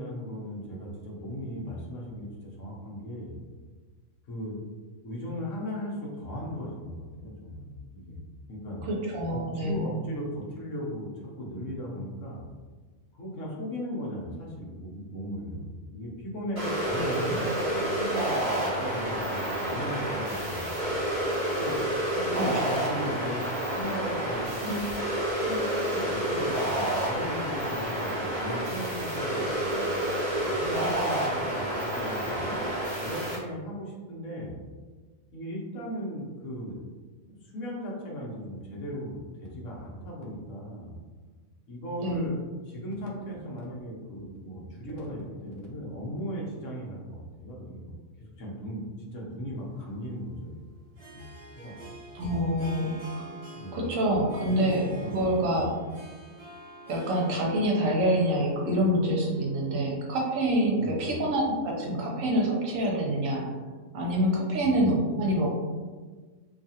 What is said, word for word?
거는 제가 진짜 몸이 말씀하신 게 진짜 정확한 게 그 의존을 하면 할수록 더 안 좋아지는 것 같아요 정말 이게. 그러니까 그쵸. 억지로, 네. 억지로 버티려고 자꾸 늘리다 보니까 그거 그냥 속이는 거잖아요 사실 몸 몸을요. 이게 피곤해 하고 싶은데 이게 일단은 그 수면 자체가 이제 좀 제대로 되지가 않다 보니까 네. 이거를 지금 상태에서 만약에 그 뭐 줄이거나 이렇게 되면은 업무에 지장이 갈 것 같아요. 이게 계속 그냥 눈 진짜 눈이 막 감기는 거죠. 어 그쵸. 근데 그거가 약간 닭이냐 달걀이냐 이거 이런 문제일 수도 있는데 카페인 그 네. 피곤하니까 지금 카페인을 섭취해야 되느냐 아니면 카페인을 너무 많이 먹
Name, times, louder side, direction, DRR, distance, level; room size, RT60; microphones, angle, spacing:
voice 1, 0.0-3.4 4.3-4.6 5.0-8.2 8.5-8.8 9.3-12.4 13.1-21.0 21.6-21.8 22.1-24.9 25.4-25.6 25.9-29.9 30.4-32.6 33.0-34.6 35.3-36.8 37.3-41.0 41.7-42.4 42.7-50.6 51.1-51.3 51.6-51.9 53.4-53.8 54.5-55.7 60.8-61.1 64.6-64.8, equal, 75° left, -3 dB, 1.1 m, -37 dB
voice 2, 8.8-9.9 16.9-17.4 22.3-22.7 42.0-42.3 52.1-53.2 53.7-55.7 56.9-63.5 63.9-65.5, right 1 dB, 75° right, -2 dB, 1.1 m, -26 dB
sound 1, 16.6-33.4, right 1 dB, 25° left, 1.0 m, -29 dB
Harp, 49.6-60.0, right 2 dB, 55° right, 1.2 m, -47 dB
2.8 x 2.4 x 2.7 m, 1.4 s
omnidirectional pair, 1.4 m